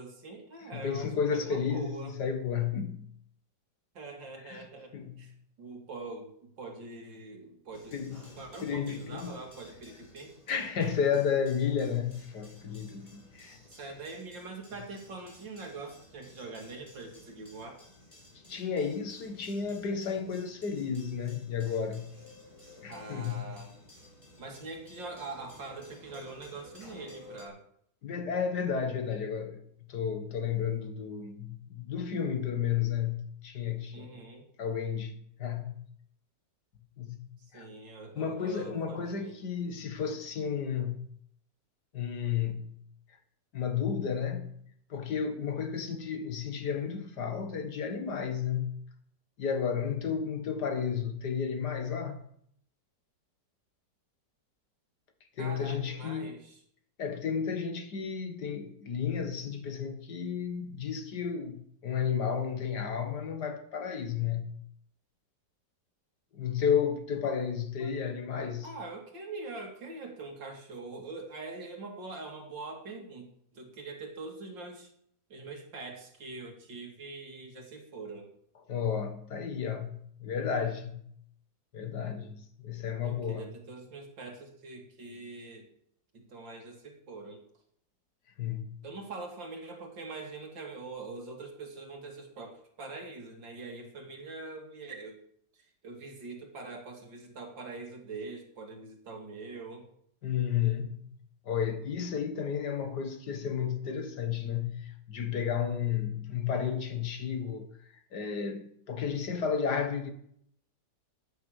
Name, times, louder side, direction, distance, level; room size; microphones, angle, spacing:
voice 1, 0.0-2.2 3.9-5.3 5.6-8.0 8.4-10.4 13.7-17.8 22.9-23.7 24.4-27.6 33.9-34.4 37.4-39.4 55.4-56.6 67.8-67.9 68.6-74.9 75.3-78.3 83.0-85.7 86.1-87.4 88.8-95.2 95.5-99.9, right 3 dB, 90° right, 3.1 m, -43 dB
voice 2, 0.7-3.1 4.5-4.7 4.9-5.1 7.9-8.2 8.6-9.4 10.5-13.6 18.3-22.1 22.8-23.4 28.0-29.6 29.9-34.1 34.6-35.8 37.0-37.3 37.5-37.7 38.2-41.0 41.9-42.8 43.5-44.5 44.9-48.8 49.4-52.2 55.4-56.3 57.0-64.5 66.3-68.7 78.7-81.1 81.7-83.5 88.4-88.8 100.2-101.1 101.5-110.1, left 7 dB, 65° left, 2.0 m, -32 dB
sound 1, 7.7-27.5, left 2 dB, 15° left, 3.7 m, -55 dB
13.5 x 9.5 x 6.4 m
omnidirectional pair, 1.9 m